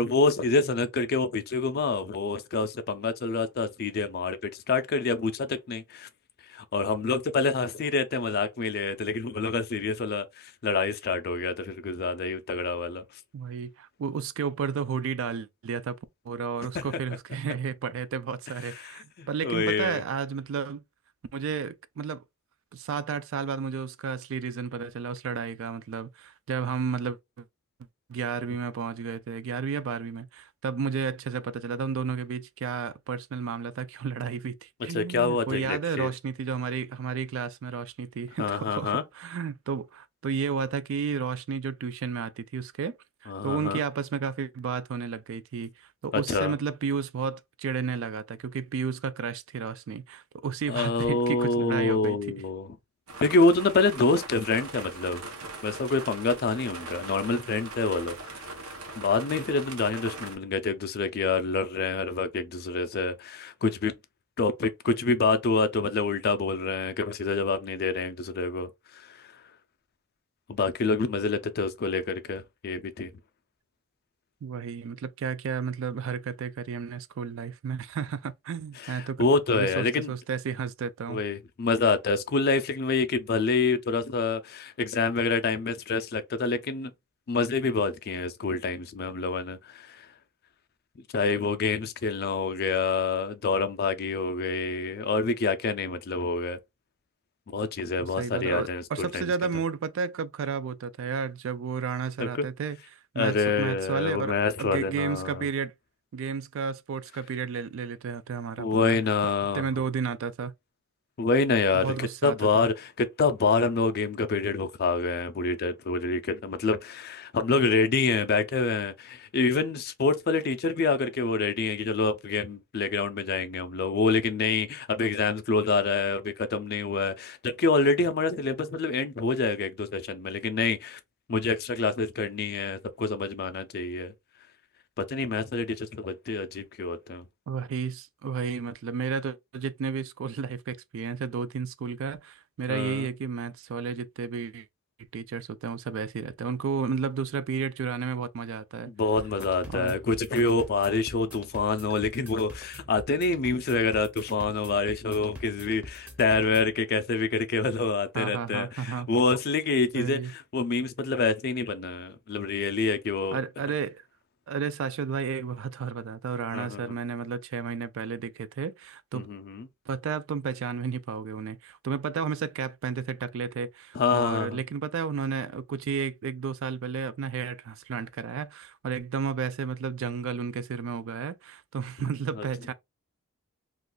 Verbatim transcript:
वो सीधे सनक करके वो पीछे घुमा, वो उसका उससे पंगा चल रहा था, सीधे मारपीट स्टार्ट कर दिया, पूछा तक नहीं। और हम लोग तो पहले हंस ही रहे थे, मजाक में ही ले रहे थे, लेकिन वो लोग का सीरियस वाला लड़ाई स्टार्ट हो गया, तो फिर कुछ ज्यादा ही तगड़ा वाला। वही, वो उसके ऊपर तो होडी डाल दिया था पूरा, और उसको फिर उसके पड़े थे बहुत सारे। पर लेकिन वही पता है वही। आज मतलब मुझे, मतलब सात आठ साल बाद मुझे उसका असली रीजन पता चला उस लड़ाई का। मतलब जब हम मतलब ग्यारहवीं में पहुंच गए थे, ग्यारहवीं या बारहवीं में, तब मुझे अच्छे से पता चला था उन दोनों के बीच क्या पर्सनल मामला था, क्यों लड़ाई हुई अच्छा, क्या थी। हुआ वो था याद है, एग्जैक्टली? रोशनी थी जो हमारी हमारी क्लास में, रोशनी थी हाँ हाँ हाँ। तो तो तो ये हुआ था कि रोशनी जो ट्यूशन में आती थी उसके, हाँ तो हाँ उनकी हाँ। आपस में काफी बात होने लग गई थी। तो अच्छा। उससे मतलब पीयूष बहुत चिढ़ने लगा था, क्योंकि पीयूष का क्रश थी रोशनी। तो उसी बात पे इनकी कुछ लड़ाई हो गई थी। ओ, क्योंकि वो तो ना पहले दोस्त थे, फ्रेंड थे, मतलब वैसा कोई पंगा था नहीं उनका, नॉर्मल फ्रेंड थे वो लोग। बाद में ही फिर एकदम जाने दुश्मन बन गए थे एक दूसरे की, यार लड़ रहे हैं हर वक्त एक दूसरे से। कुछ भी टॉपिक, कुछ भी बात हुआ तो मतलब उल्टा बोल रहे हैं, कभी सीधा जवाब नहीं दे रहे हैं एक दूसरे को। बाकी लोग भी मजे लेते थे उसको लेकर के, ये भी थी। वही, मतलब क्या क्या मतलब हरकतें करी हमने स्कूल लाइफ में मैं तो वो तो कभी है सोचते लेकिन, सोचते ऐसे ही हंस देता हूँ। वही मज़ा आता है स्कूल लाइफ, लेकिन वही है कि भले ही थोड़ा सा एग्जाम वगैरह टाइम में स्ट्रेस लगता था, लेकिन मज़े भी बहुत किए हैं स्कूल टाइम्स में हम लोगों ने। चाहे वो गेम्स खेलना हो गया, दौड़म भागी हो गई, और भी क्या क्या नहीं मतलब हो गया। बहुत चीज़ें हैं, बहुत सही बात सारी है। यादें और, हैं और स्कूल सबसे टाइम्स की ज्यादा तो। मूड पता है कब खराब होता था यार, जब वो राणा सर सबको, आते थे, अरे मैथ्स मैथ्स वाले, वो और मैथ्स गे, वाले ना, गेम्स का पीरियड, गेम्स का स्पोर्ट्स का पीरियड ले, ले लेते थे हमारा पूरा। वही ना, हफ्ते में दो दिन आता था। वही ना यार, बहुत गुस्सा कितना आता था। बार कितना बार हम लोग गेम का पीरियड वो खा गए हैं पूरी टाइप पूरी तरीके से, मतलब हम लोग रेडी हैं, बैठे हुए हैं। इवन स्पोर्ट्स वाले टीचर भी आकर के वो रेडी हैं कि चलो अब गेम प्लेग्राउंड में जाएंगे हम लोग, वो लेकिन नहीं, अब एग्जाम्स क्लोज आ रहा है, अभी ख़त्म नहीं हुआ है, जबकि ऑलरेडी हमारा सिलेबस मतलब एंड हो जाएगा एक दो सेशन में, लेकिन नहीं, मुझे एक्स्ट्रा क्लासेस करनी है, सबको समझ में आना चाहिए। पता नहीं मैथ्स वाले टीचर्स तो बच्चे अजीब क्यों होते हैं। वही वही मतलब मेरा तो जितने भी स्कूल लाइफ का एक्सपीरियंस है, दो तीन स्कूल का, मेरा यही है हाँ कि मैथ्स वाले जितने भी टीचर्स होते हैं वो सब ऐसे ही रहते हैं। उनको मतलब दूसरा पीरियड चुराने में बहुत मजा आता है। बहुत मजा आता है, और कुछ भी हो, बारिश हो तूफान हो, लेकिन वो आते नहीं मीम्स वगैरह, तूफान हो बारिश हो किसी भी तैर वैर के कैसे भी करके वो लोग आते हाँ हाँ रहते हाँ हैं। हाँ हाँ। वो असली की ये चीजें, वही। वो मीम्स मतलब ऐसे ही नहीं बना है, मतलब रियली है कि वो। अरे अरे अरे शाश्वत भाई, एक बात और बताता हूँ। हाँ राणा हाँ सर हाँ। मैंने मतलब छह महीने पहले दिखे थे, तो हम्म हम्म हम्म। पता है अब तुम पहचान भी नहीं पाओगे उन्हें। तुम्हें पता है वो हमेशा कैप पहनते थे, टकले थे। हाँ हाँ और हाँ। लेकिन पता है उन्होंने कुछ ही एक, एक दो साल पहले अपना हेयर ट्रांसप्लांट कराया, और एकदम अब ऐसे मतलब जंगल उनके सिर में हो गया है। तो मतलब अच्छा। पहचान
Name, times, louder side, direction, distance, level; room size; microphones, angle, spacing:
voice 1, 0.0-6.1 6.5-13.0 16.7-16.9 18.8-18.9 19.2-20.0 34.9-36.1 38.4-39.0 43.3-43.8 46.1-46.5 50.7-52.7 53.2-55.2 55.6-58.4 59.0-63.9 64.4-68.7 69.0-69.2 70.5-73.1 78.8-80.1 81.1-86.9 87.3-90.1 91.1-96.6 97.5-99.2 102.2-102.5 103.2-105.5 108.6-109.7 111.2-131.0 131.3-134.1 135.0-137.2 142.7-143.1 148.9-163.4 166.5-166.9 169.1-169.7 173.9-174.6 182.4-182.5, left 4 dB, 45° left, 0.4 m, -27 dB
voice 2, 13.3-16.0 16.3-20.8 21.3-22.2 22.7-27.4 28.1-43.0 43.2-52.2 74.4-79.2 79.5-81.2 98.0-105.7 106.1-109.0 109.5-110.5 111.8-112.7 137.5-144.7 145.1-148.9 149.7-150.0 158.1-159.1 159.9-160.3 163.3-164.0 164.5-169.3 169.9-182.7, right 6 dB, 65° right, 0.3 m, -32 dB
sound 1, 53.1-60.4, right 2 dB, 85° right, 0.8 m, -40 dB
sound 2, 149.2-156.8, equal, 5° right, 0.6 m, -45 dB
2.4 x 2.3 x 3.7 m
head